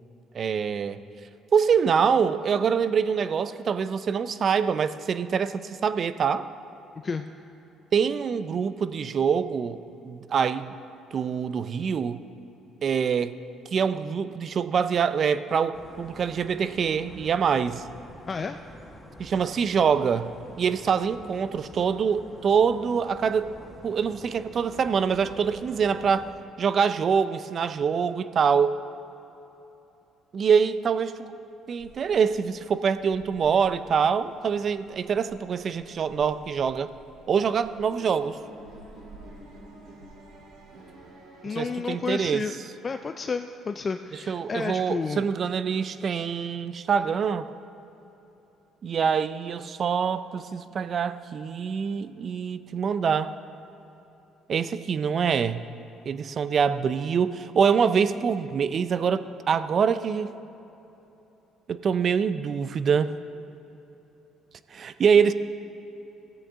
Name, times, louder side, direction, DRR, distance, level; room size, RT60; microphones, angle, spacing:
voice 1, 0.3-1.0 1.5-6.5 7.9-10.7 11.1-12.2 12.8-13.3 13.7-17.8 19.2-23.5 23.8-26.3 26.6-28.8 30.3-31.3 31.7-36.9 37.3-38.4 41.4-42.4 44.3-47.5 48.8-53.3 54.5-55.7 56.0-60.3 61.7-63.1 64.7-65.3, right 6 dB, 50° right, 13 dB, 0.4 m, -25 dB
sound 1, 15.7-26.3, equal, 5° left, 1.3 m, -47 dB
voice 2, 18.3-18.6 41.4-42.5 42.8-45.3, left 5 dB, 35° left, 7 dB, 0.3 m, -31 dB
sound 2, 31.7-41.1, right 2 dB, 85° right, 1.7 m, -53 dB
sound 3, 37.8-42.7, right 1 dB, 70° right, 1.9 m, -49 dB
14.5 x 8.5 x 3.7 m, 2.9 s
supercardioid pair, 90°, 0 cm